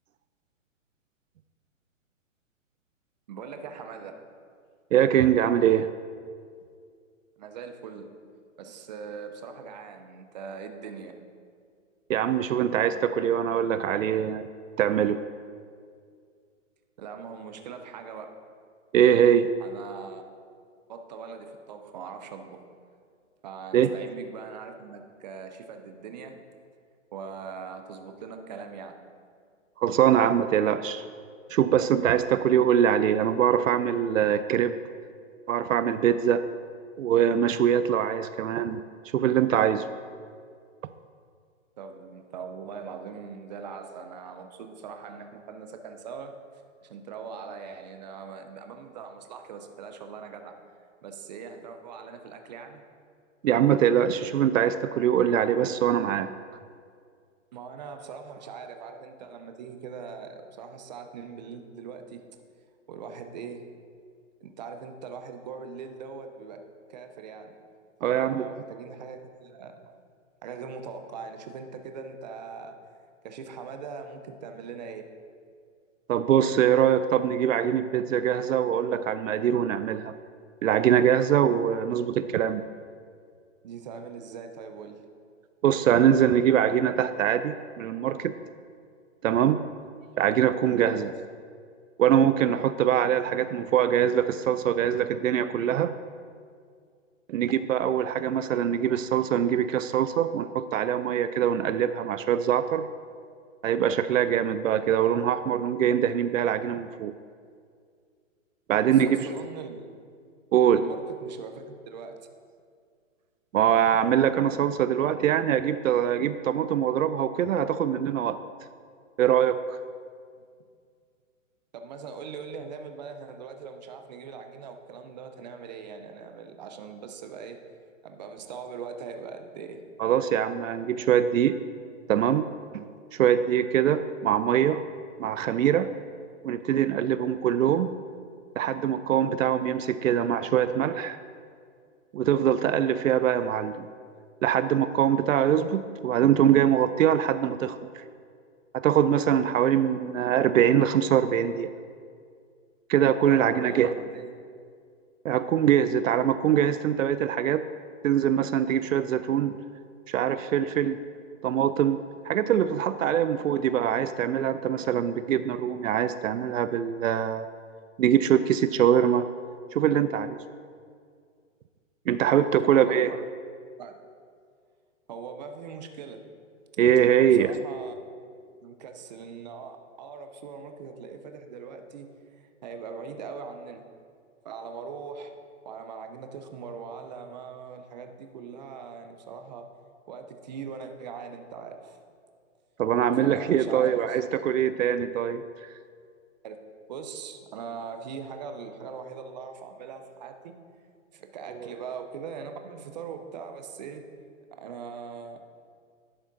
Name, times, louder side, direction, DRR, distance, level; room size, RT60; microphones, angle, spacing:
voice 1, 3.3-4.2 7.4-8.1 8.6-11.2 17.0-18.3 19.6-20.2 20.9-22.6 23.4-26.4 27.1-29.0 41.8-46.4 46.8-50.6 51.0-52.8 57.5-62.2 62.9-63.6 64.4-66.6 66.9-67.5 68.0-69.8 70.4-72.8 73.2-75.1 83.6-85.0 90.9-91.1 108.8-110.0 110.7-112.3 121.7-127.6 128.0-129.8 153.3-154.3 172.3-173.2 173.8-174.0 175.1-176.2 177.3-177.9 178.2-178.3 178.6-183.8 184.4-185.3 185.7-189.7 190.1-192.0 193.2-194.2 196.4-196.6 196.9-200.6 201.1-204.1 204.5-205.4, right 6 dB, 35° right, 6 dB, 0.6 m, -41 dB
voice 2, 4.9-5.9 12.1-14.5 14.8-15.2 18.9-19.5 23.7-23.9 29.8-31.0 31.5-34.8 35.5-36.4 37.0-38.8 39.1-39.8 53.4-56.3 68.0-68.4 76.1-80.1 80.6-82.6 85.6-88.3 89.2-89.6 90.2-91.1 92.0-95.9 97.3-102.9 103.6-107.1 108.7-109.2 110.5-110.8 113.5-118.4 119.2-119.8 130.0-131.6 132.1-132.4 132.7-132.8 133.1-134.8 135.2-135.9 136.4-138.0 138.6-141.2 142.1-143.9 144.4-148.0 148.7-151.7 152.9-153.9 155.2-157.6 158.0-159.5 160.1-161.0 161.4-162.0 162.2-167.5 168.0-169.3 169.7-170.4 172.1-173.1 176.8-177.5 192.8-195.4, right 10 dB, 80° right, 13 dB, 0.5 m, -23 dB
11.0 x 5.0 x 3.9 m, 2.1 s
hypercardioid pair, 155°, 39 cm